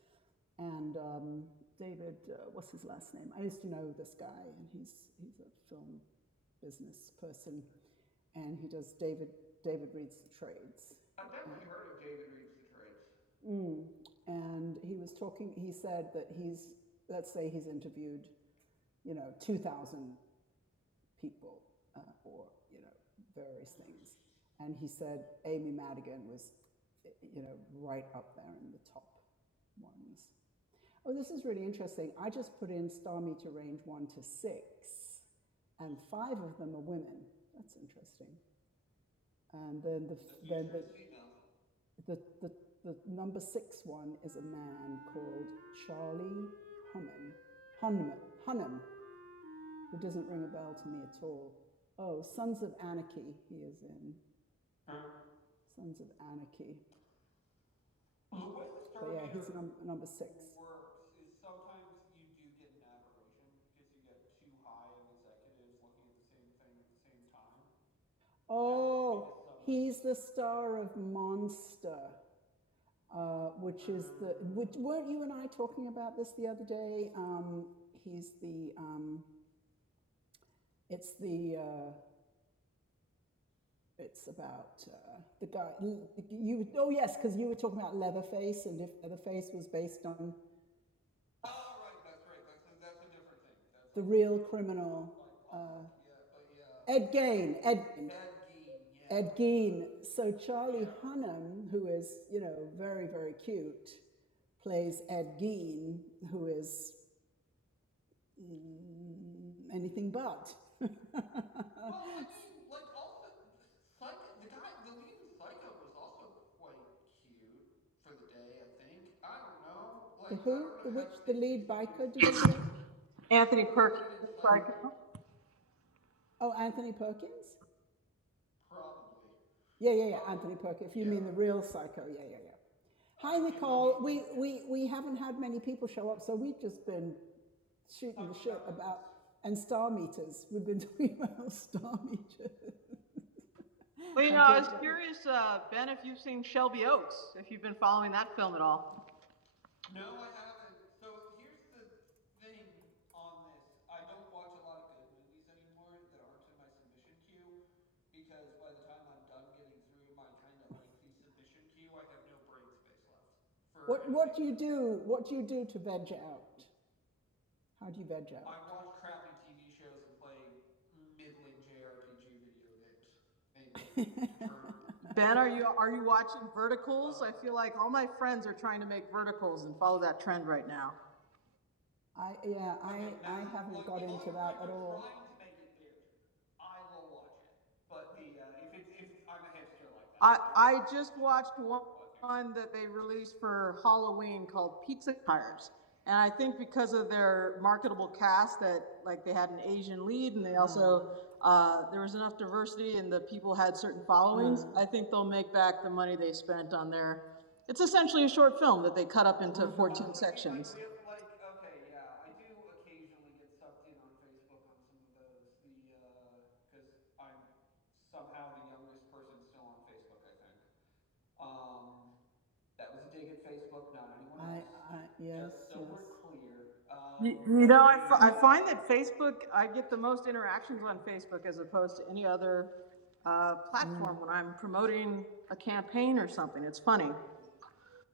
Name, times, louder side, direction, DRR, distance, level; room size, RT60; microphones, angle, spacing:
voice 1, 0.6-1.5 1.8-4.9 5.2-6.0 6.6-7.7 8.3-9.3 9.6-10.7 13.4-13.9 14.3-16.7 17.1-18.3 19.0-20.2 21.2-21.6 21.9-22.9 23.4-24.0 24.6-26.5 27.0-28.9 29.8-30.3 31.0-34.6 35.0-35.1 35.8-37.2 37.5-38.4 39.5-40.8 42.1-42.5 42.8-45.5 45.7-46.5 46.8-47.3 47.8-48.8 49.9-51.5 52.0-54.2 55.8-56.8 59.0-60.3 68.5-69.3 69.7-72.1 73.1-77.7 78.0-79.2 80.9-82.0 84.0-90.3 91.4-91.6 94.0-95.1 95.5-95.9 96.9-98.1 98.7-98.8 99.1-104.0 104.6-106.9 108.4-112.2 120.3-122.6 126.4-127.4 129.8-132.5 133.2-137.2 137.9-139.0 139.4-143.2 144.0-145.0 160.7-160.8 163.9-166.7 167.8-168.4 173.7-174.7 175.0-175.4 182.1-185.0 200.6-201.1 204.3-204.8 209.5-210.0 224.4-225.5 225.8-225.9 228.2-228.3 233.8-234.2, right 2 dB, 25° right, 8 dB, 0.9 m, -39 dB
voice 2, 11.2-13.2 23.6-24.4 35.8-36.2 40.2-41.3 52.8-52.9 54.9-55.3 57.0-57.1 58.3-59.6 60.2-67.7 68.7-68.8 69.1-69.2 69.5-70.1 70.5-70.8 73.8-74.9 91.4-94.1 94.9-96.9 98.1-99.8 100.7-101.1 111.9-117.6 118.0-122.5 123.7-124.7 128.6-129.3 129.6-129.8 130.1-130.6 130.9-131.3 133.2-134.0 134.3-134.5 138.2-138.9 149.9-151.9 152.3-157.5 158.1-163.2 163.7-164.2 168.4-170.6 170.9-173.2 173.5-173.9 174.4-175.7 177.0-177.3 182.9-186.0 186.6-187.5 187.9-192.4 209.9-216.9 217.2-217.5 217.9-220.6 221.4-222.1 222.8-225.0 225.3-228.8 230.9-231.0, left 1 dB, 30° left, 3 dB, 7.7 m, -53 dB
Wind instrument woodwind instrument, 44.2-51.6, right 1 dB, 40° right, 4.4 m, -53 dB
voice 3, 122.2-122.5 123.3-123.9 124.4-124.6 144.2-148.8 175.0-180.9 190.2-191.8 192.2-195.7 196.1-201.0 201.4-207.2 207.7-209.9 210.2-210.6 227.2-232.7 233.2-235.2 235.6-237.2, right 5 dB, 85° right, 9 dB, 1.4 m, -29 dB
28.0 x 18.5 x 9.5 m, 1.2 s
head